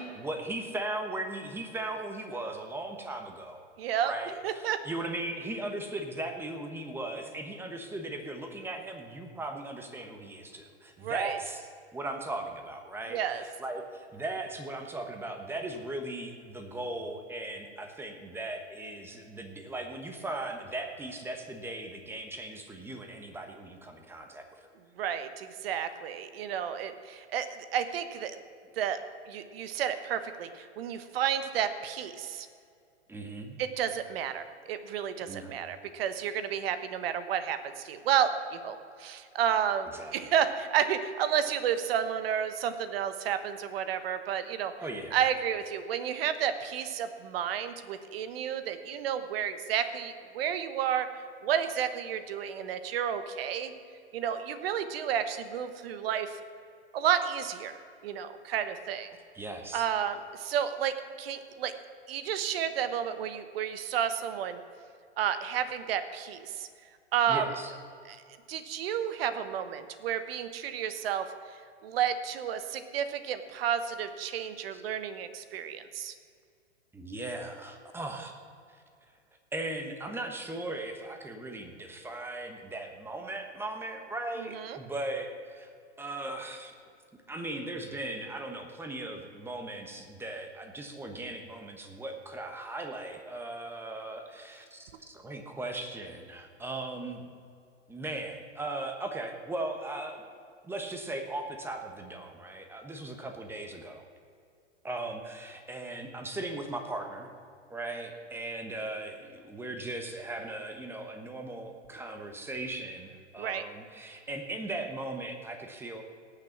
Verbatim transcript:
what he found, where he, he found who he was a long time ago. Yeah. Right? You know what I mean? He understood exactly who he was, and he understood that if you're looking at him, you probably understand who he is too. Right. That's what I'm talking about, right? Yes. Like, that's what I'm talking about. That is really the goal, and I think that is the, like, when you find that piece, that's the day the game changes for you and anybody who you come in contact with. Right, exactly. You know, it, it I think that, that you, you said it perfectly. When you find that piece, mm-hmm. it doesn't matter. It really doesn't mm-hmm. matter, because you're going to be happy no matter what happens to you. Well, you hope. Um, exactly. I mean, unless you lose someone or something else happens or whatever. But, you know, oh, yeah. I agree with you. When you have that peace of mind within you, that you know where exactly where you are, what exactly you're doing, and that you're okay, you know, you really do actually move through life a lot easier, you know, kind of thing. Yes. Um, so, like, Kate, like, you just shared that moment where you where you saw someone uh, having that peace. Um, yes. Did you have a moment where being true to yourself led to a significant positive change or learning experience? Yeah. Oh. And I'm not sure if I could really define that moment, moment, right? Mm-hmm. But, uh, I mean, there's been, I don't know, plenty of moments that, just organic moments. What could I highlight? Uh, great question. Um, man, uh, okay, well, uh, let's just say off the top of the dome, right? Uh, this was a couple days ago. Um, and I'm sitting with my partner, right? And uh, we're just having a, you know, a normal conversation. Um, right. And in that moment, I could feel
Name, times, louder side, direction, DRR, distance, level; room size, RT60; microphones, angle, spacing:
voice 1, 0.0-3.7 4.0-11.6 11.9-24.7 33.1-33.6 35.2-35.6 39.9-40.1 44.8-45.2 59.3-59.9 67.3-67.7 74.7-74.8 76.9-78.4 79.5-85.7 86.0-86.7 87.3-97.3 97.9-100.2 100.6-104.1 104.8-107.3 107.7-116.0, right 2 dB, 5° right, 4 dB, 1.2 m, -38 dB
voice 2, 3.8-4.1 4.4-4.8 11.0-11.4 13.1-13.4 25.0-28.3 28.8-29.0 29.3-32.5 33.6-44.7 45.1-51.1 51.4-53.7 54.1-56.4 56.9-57.7 58.0-59.1 59.7-61.7 62.1-64.6 65.2-66.7 67.1-67.4 68.1-68.2 68.5-71.3 71.8-76.1 84.5-84.8 113.4-113.6, right 9 dB, 55° right, 10 dB, 1.3 m, -31 dB
18.0 x 6.9 x 7.3 m, 2.3 s
hypercardioid pair, 140°, 36 cm